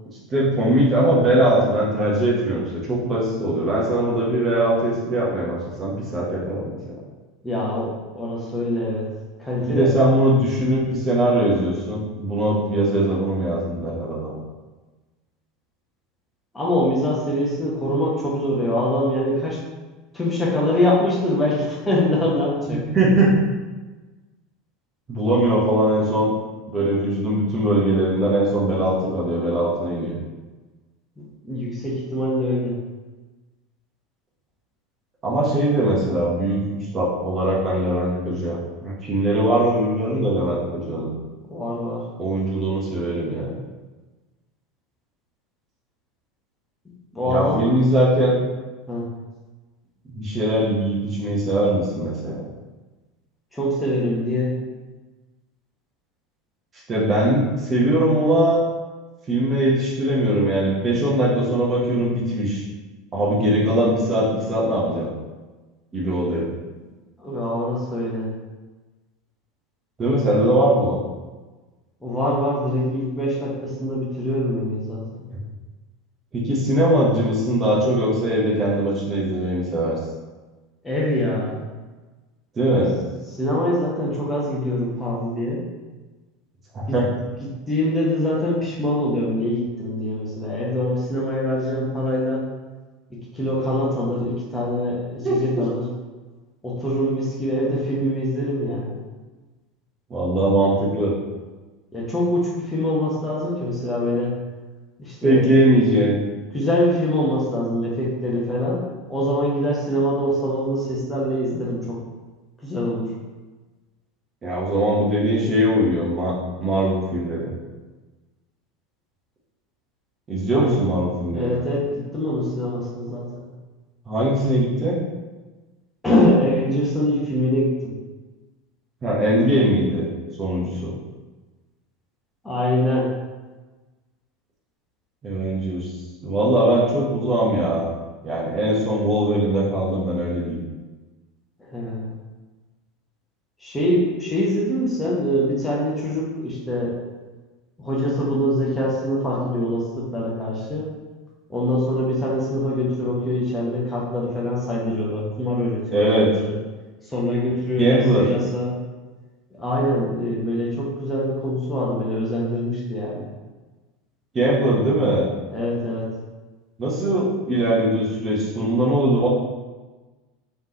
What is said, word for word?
İşte komik ama bel altı ben tercih etmiyorum işte. Çok basit oluyor. Ben sana burada bir veya altı espri yapmaya başlasam bir saat yaparım mesela. Ya orası öyle, evet. Bir de Kaliteli sen bunu düşünüp bir senaryo yazıyorsun. Buna yaza yaza bunu mu yazdın derler adama. ama o mizah seviyesini korumak çok zor ya. O adam yani kaç tüm şakaları yapmıştır belki de daha ne yapacak? Bulamıyor falan en son böyle vücudun bütün bölgelerinden en son bel altı kalıyor. Bel altına iniyor. Yüksek ihtimalle öyle. Ama şey de mesela büyük üstad olarak ben Levent Kırca. Filmleri var mı bilmiyorum da Levent Kırca'nın. Var var. Oyunculuğunu severim yani. O Ya adam film izlerken hı, bir şeyler yiyip içmeyi sever misin mesela? çok severim diye. İşte ben seviyorum ama filme yetiştiremiyorum yani. Beş on dakika sonra bakıyorum bitmiş. Abi geri kalan bir saat iki saat ne yapacağım gibi oluyor. Ya orası öyle. Değil mi? Sende de var mı o? Var var, direkt ilk beş dakikasında bitiriyorum yemeği zaten. Peki sinemacı mısın daha çok yoksa evde kendi başına izlemeyi mi seversin? Ev ya. Değil mi? Sinemaya zaten çok az gidiyorum pahalı diye. Git, gittiğimde de zaten pişman oluyorum niye gittim diye mesela. Evde o sinemaya vereceğim parayla iki kilo kanat alır, iki tane içecek alır. Otururum mis gibi evde filmimi izlerim yani. Vallahi mantıklı. Ya çok uç bir film olması lazım ki mesela, böyle işte Bekleyemeyeceğin. güzel bir film olması lazım, efektleri falan. O zaman gider sinemada o salonda seslerle izlerim, çok güzel olur. Ya o zaman bu dediğin şeye uyuyor. Ma- Marvel filmleri. İzliyor musun Marvel filmlerini? Evet evet, gittim onun sinemasına zaten. Hangisine gittin? Avengers'ın ilk filmine gittim. Ha, Endgame miydi sonuncusu? Aynen. Avengers. Vallahi ben çok uzağım ya. Yani en son Wolverine'de kaldım ben öyle diyeyim. He. Şey, şey izledin mi sen? Ee, Bir tane çocuk işte, hocası bunun zekasını fark ediyor olasılıklara karşı. Ondan sonra bir tane sınıfa götürüyor, bakıyor içeride kartları falan saydırıyorlar. Kumar öğretiyorlar Evet. onları. Sonra götürüyor yazı Gambler. yasa. Aynen, e, böyle çok güzel bir konusu vardı, beni özendirmişti yani. Gambler değil mi? Evet evet. Nasıl ilerledi süreç? Sonunda ne oldu?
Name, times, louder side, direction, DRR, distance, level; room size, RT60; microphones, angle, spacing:
voice 1, 0.3-6.8 9.7-14.4 22.7-23.4 25.1-26.3 26.7-30.1 35.2-36.6 36.9-41.1 42.2-43.5 47.2-48.4 50.1-52.4 56.9-58.6 59.3-62.6 63.1-65.1 65.9-66.5 70.0-71.0 76.3-80.0 82.6-83.0 86.7-87.1 95.2-95.4 100.1-101.2 105.2-106.1 114.4-117.5 120.3-121.5 124.1-125.0 129.0-130.1 130.4-130.9 135.2-135.9 136.2-137.9 138.2-140.6 155.9-156.3 157.8-158.2 164.3-165.3 166.8-169.3, right 1 dB, 30° right, -5 dB, 1.1 m, -21 dB
voice 2, 7.4-9.1 9.4-9.9 16.5-19.6 20.1-22.8 31.2-32.8 41.5-42.0 47.1-47.7 48.9-49.1 53.5-54.6 67.2-68.3 72.0-75.0 80.8-81.6 83.4-85.6 86.9-87.0 87.4-92.5 93.1-95.9 96.6-99.0 101.9-104.3 105.0-106.0 106.5-108.8 109.1-112.0 112.6-113.1 120.5-120.8 121.3-123.4 126.0-127.9 132.4-133.1 141.6-142.1 143.6-146.9 147.8-150.9 151.5-156.5 157.1-158.8 159.6-163.2 164.6-164.7 165.5-166.1, left 1 dB, 10° left, -6 dB, 1.1 m, -24 dB
3.6 x 3.3 x 2.8 m, 1.2 s
figure-of-eight pair, 75°, 0 cm